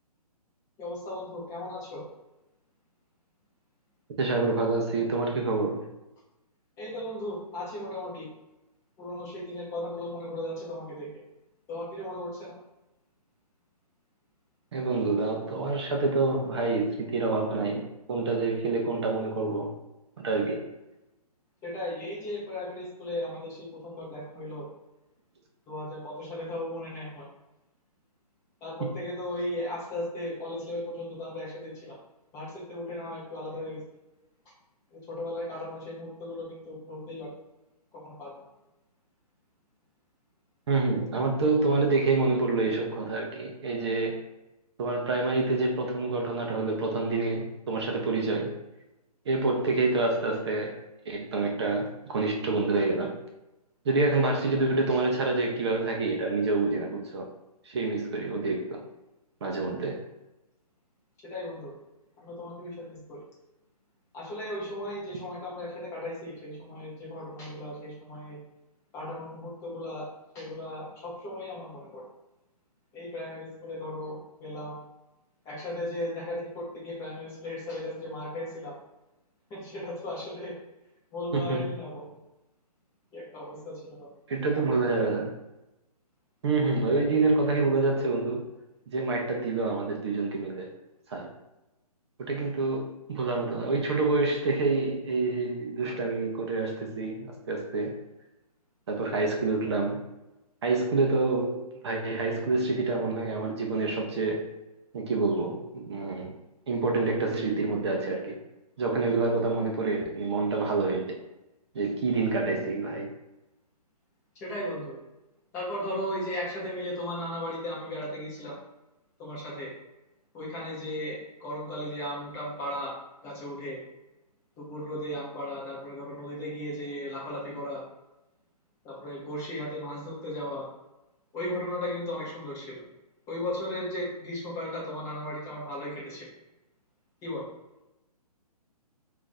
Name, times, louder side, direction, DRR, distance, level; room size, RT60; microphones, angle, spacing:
voice 1, 0.8-2.0 6.8-8.3 9.0-11.1 11.7-12.5 21.6-24.7 25.7-27.2 28.6-32.0 32.3-33.8 34.9-37.3 38.0-38.4 41.1-41.2 61.2-61.7 62.2-63.2 64.1-68.4 68.9-70.1 70.3-72.1 72.9-74.8 75.5-78.7 79.5-80.5 81.1-82.0 83.1-84.1 84.4-84.6 114.4-114.9 115.5-118.6 119.2-119.7 120.3-122.9 123.2-123.8 124.6-127.8 128.8-130.7 131.3-132.8 133.3-136.3 137.2-137.5, left 1 dB, 15° left, -5 dB, 0.7 m, -36 dB
voice 2, 4.2-5.8 14.7-19.7 20.2-20.6 28.8-28.9 40.7-44.2 44.8-48.5 49.3-50.8 51.1-53.1 53.8-57.3 57.6-58.8 59.4-60.0 81.3-81.7 84.3-85.3 86.4-88.5 88.9-90.7 91.1-91.3 92.2-98.0 98.9-100.0 100.6-104.5 104.9-106.3 106.7-108.3 108.8-111.2 111.7-113.1, right 3 dB, 45° right, 1 dB, 0.5 m, -27 dB
2.4 x 2.4 x 3.8 m, 0.96 s
hypercardioid pair, 145°, 20 cm